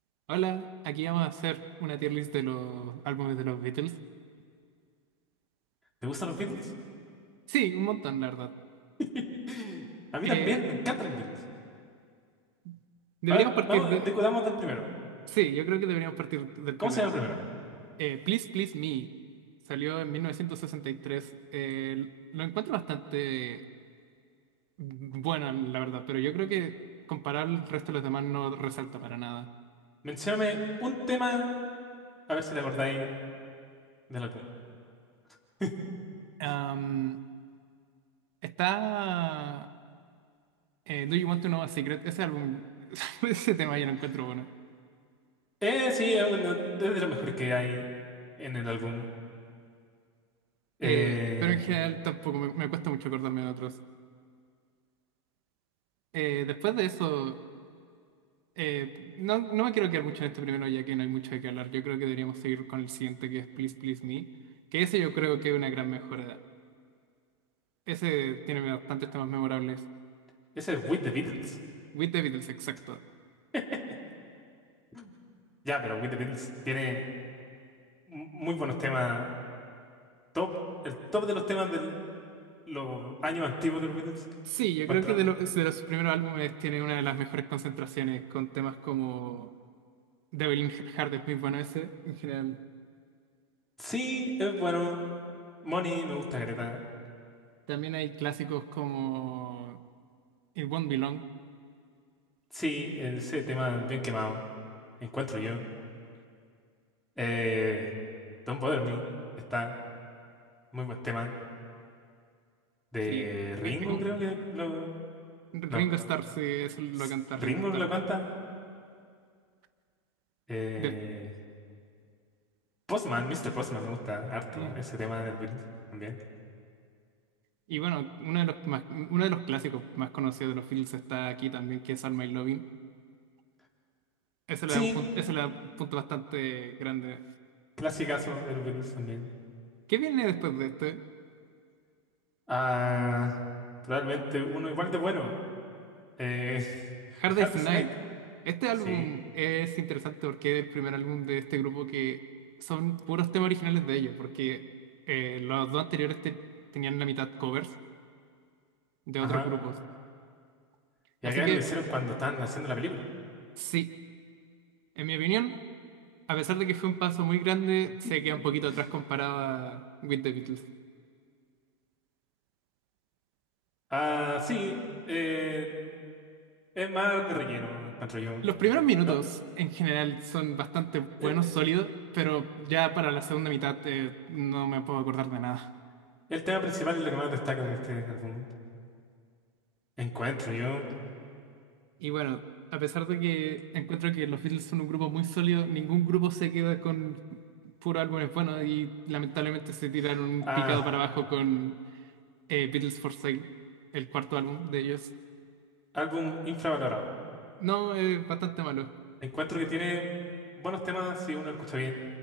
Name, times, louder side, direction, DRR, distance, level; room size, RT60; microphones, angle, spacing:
voice 1, 0.3-4.0 7.5-8.5 10.2-10.6 12.6-12.8 13.2-14.1 15.3-17.1 18.0-19.1 19.7-23.6 24.8-26.8 27.1-29.5 36.4-37.2 38.4-39.7 40.9-42.6 42.9-44.5 50.8-53.7 56.1-57.4 58.6-64.3 64.7-66.4 67.9-69.8 71.9-73.0 84.5-89.5 90.3-92.6 97.7-99.8 100.6-101.2 113.1-113.3 113.6-114.0 115.5-117.9 120.8-120.9 124.5-124.8 127.7-132.7 134.5-137.2 139.9-141.0 147.2-147.9 148.4-152.2 152.6-154.6 155.1-156.4 156.7-157.7 159.1-159.7 161.2-161.6 163.6-163.9 165.0-165.6 166.3-170.6 178.4-185.7 192.0-192.4 192.7-197.2 197.8-201.8 202.5-203.5 203.9-205.1 207.6-208.9, right 13 dB, 60° right, 12 dB, 1.0 m, -31 dB
voice 2, 6.0-6.7 9.0-9.8 10.1-11.3 13.3-14.9 16.8-17.3 30.0-31.5 32.3-33.1 34.1-34.4 35.6-35.7 36.4-36.6 45.6-47.9 48.4-49.1 50.8-51.6 70.6-71.6 73.5-73.6 74.9-75.1 75.6-77.0 78.1-79.3 80.3-80.5 80.8-81.9 82.7-84.1 84.9-85.2 93.8-95.0 95.6-96.8 102.5-104.4 105.0-105.6 107.2-107.9 108.5-109.0 109.5-109.8 110.7-111.3 112.9-115.0 115.7-115.8 117.0-117.1 117.4-118.3 120.5-121.3 122.9-125.6 125.9-126.2 134.7-135.0 137.8-139.3 142.5-143.4 143.9-145.3 146.2-146.7 147.1-147.8 148.8-149.1 159.2-159.5 161.2-163.0 168.7-168.8 173.9-174.8 175.0-175.7 176.8-178.4 181.2-181.3 186.3-188.5 190.0-190.9 200.5-200.8 205.9-207.1 209.2-210.1 210.6-211.9, left 1 dB, ahead, -3 dB, 3.8 m, -31 dB
29.0 x 26.5 x 4.4 m, 2.2 s
hypercardioid pair, 125°, 15 cm